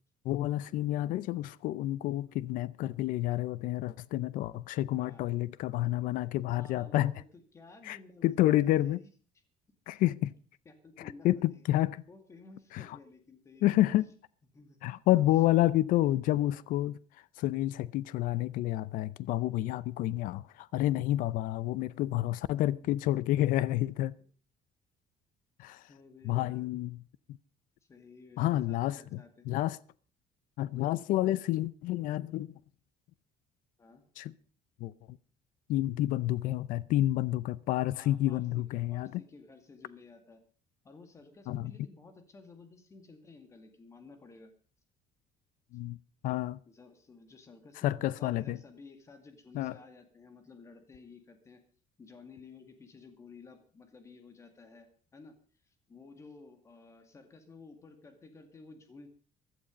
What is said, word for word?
वो वाला सीन याद है जब उसको उनको वो किडनैप करके ले जा रहे होते हैं रास्ते में, तो अक्षय कुमार हाँ टॉयलेट का बहाना बना के बाहर जाता है। हाँ, तो क्या गुंडा फिर थोड़ी देर में भाई। क्या गुंडा ये तो भाई। क्या वो फेमस कर दिया लेकिन सही में। और वो वाला भी तो, जब उसको सुनील शेट्टी छुड़ाने के लिए आता है कि बाबू भैया अभी कोई नहीं आओ, अरे नहीं बाबा वो मेरे पे भरोसा करके छोड़ के गया है इधर। अरे भाई। यार, सही में हाँ फंसाते लास्ट, फंसाते। लास्ट लास्ट वाले सीन में यार, हाँ छ- वो कीमती बंदूकें होता है, तीन बंदूकें पारसी हाँ, की पारसी बंदूकें हैं, याद है? पारसी के घर से जो ले आता है। और वो सर्कस में भी हाँ। लेकिन बहुत अच्छा जबरदस्त सीन चलता है इनका, लेकिन मानना पड़ेगा। हाँ ज- जो सर्कस में सर्कस दिखाता वाले है, पे। सभी एक साथ जब झुंड से हाँ। आ जाते हैं, मतलब लड़ते हैं, ये करते हैं। जॉनी लीवर के पीछे जो गोरीला मतलब ये हो जाता है है ना। वो जो सर्कस में वो ऊपर करते करते वो झूल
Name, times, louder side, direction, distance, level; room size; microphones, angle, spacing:
voice 1, 0.2-7.1 7.9-8.0 8.2-9.0 9.9-10.3 11.2-12.0 12.7-13.0 13.6-14.1 14.8-17.0 17.4-24.1 25.6-25.8 26.2-27.0 28.4-29.8 30.6-32.5 34.2-34.3 34.8-35.2 35.7-39.2 41.5-41.7 45.7-46.0 46.2-46.6 47.8-48.6 49.5-49.7, left 15 dB, 65° left, 0.6 m, -29 dB
voice 2, 6.5-9.1 10.7-11.6 12.1-13.7 14.5-14.8 25.9-26.7 27.8-29.5 33.8-34.0 37.9-40.4 40.8-44.5 46.6-51.6 52.0-55.4 55.7-59.1, left 3 dB, 20° left, 2.1 m, -54 dB
16.0 x 11.5 x 5.2 m
cardioid pair, 180°, 15 cm